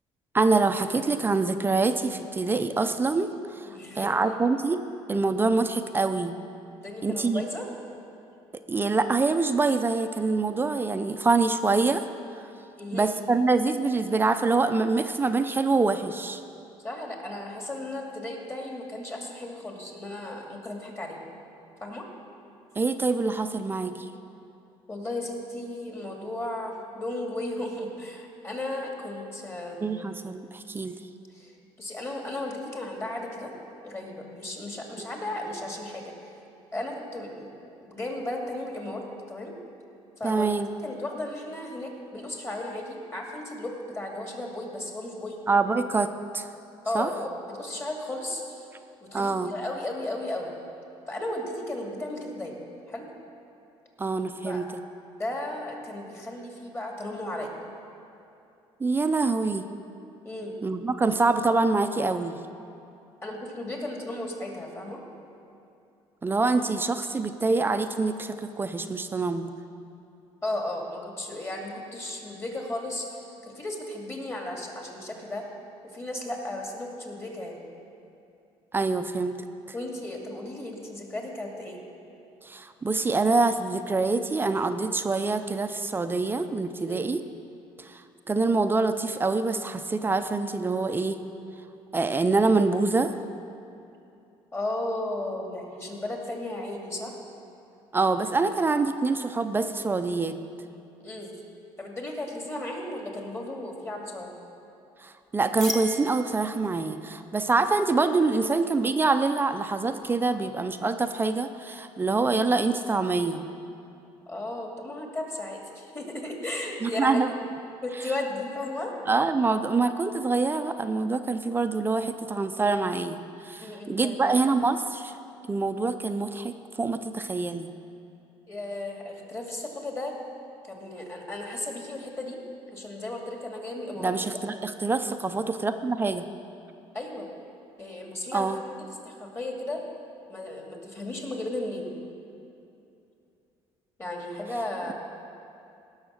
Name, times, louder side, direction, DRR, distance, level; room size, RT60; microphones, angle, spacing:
voice 1, 0.3-3.7 4.0-4.8 5.1-6.3 7.0-7.4 8.7-12.0 12.9-16.4 22.8-24.1 29.8-31.0 35.0-35.1 40.2-40.7 45.5-46.5 46.9-47.1 49.1-49.5 54.0-54.7 58.8-59.7 60.6-62.4 66.2-69.6 78.7-79.4 82.4-87.2 87.8-88.0 88.3-91.2 91.9-93.1 97.9-100.4 105.0-113.5 116.8-117.3 119.1-125.1 125.5-127.7 134.0-136.2 138.3-138.6, right 3 dB, 20° right, 8 dB, 0.5 m, -25 dB
voice 2, 3.7-4.4 6.8-7.7 12.8-13.1 16.8-21.2 21.8-22.1 24.9-29.9 31.3-33.5 33.8-36.3 36.7-37.5 37.8-39.0 39.3-39.6 40.2-40.5 40.8-45.4 46.8-48.7 49.0-50.5 51.1-52.6 52.9-53.1 54.5-54.6 55.1-57.5 60.2-60.6 63.2-65.0 70.4-75.4 75.9-77.6 79.7-81.8 86.8-87.0 94.5-97.1 101.0-101.3 101.8-104.3 114.3-117.1 117.8-118.9 123.6-124.3 128.5-130.1 130.6-132.4 132.7-134.1 136.9-137.3 137.8-138.5 139.0-139.8 140.3-141.9 144.0-144.9, left 1 dB, 25° left, 0 dB, 2.3 m, -35 dB
sound 1, 105.6-111.1, equal, ahead, 1.3 m, -42 dB
17.5 x 6.5 x 6.4 m, 2.7 s
cardioid pair, 115°, 10 cm